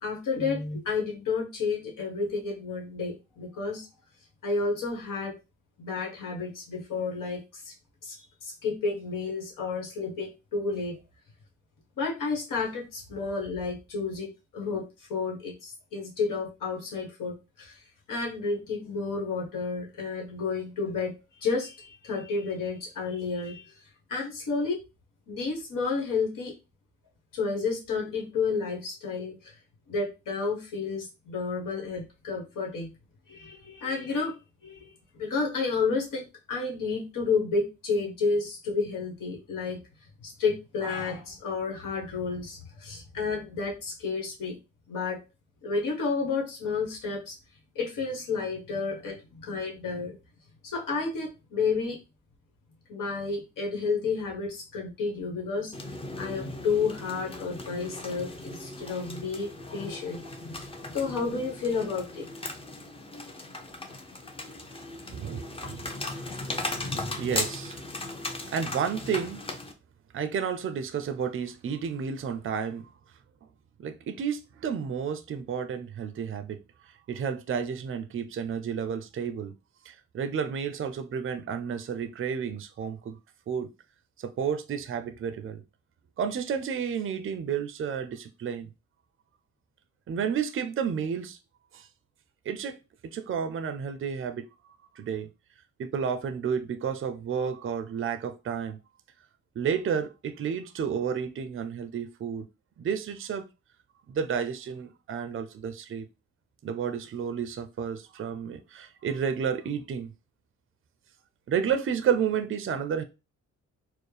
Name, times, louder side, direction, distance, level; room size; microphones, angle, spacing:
voice 1, 0.0-3.9 4.4-5.4 5.8-7.7 8.0-11.0 12.0-14.8 15.1-17.8 18.1-23.7 24.1-24.8 25.3-26.5 27.3-29.5 29.9-32.9 33.3-34.4 34.6-34.9 35.1-39.8 40.2-44.6 44.9-45.2 45.6-47.4 47.7-50.2 50.6-52.0 52.9-55.7 56.2-62.5, left 4 dB, 80° left, 1.4 m, -31 dB
sound 1, 55.7-69.7, left 2 dB, 20° left, 0.6 m, -37 dB
voice 2, 65.1-66.1 67.2-67.8 68.5-69.4 70.1-72.9 73.8-76.6 77.1-79.5 79.9-83.2 83.5-83.7 84.2-85.6 86.2-88.7 90.1-91.4 91.7-91.9 92.5-92.8 93.0-94.5 95.0-95.3 95.8-98.8 99.6-102.5 102.8-103.4 104.1-106.1 106.6-110.1 111.5-113.0, right 7 dB, 40° right, 0.5 m, -31 dB
4.3 x 2.1 x 3.2 m
cardioid pair, 105°, 32 cm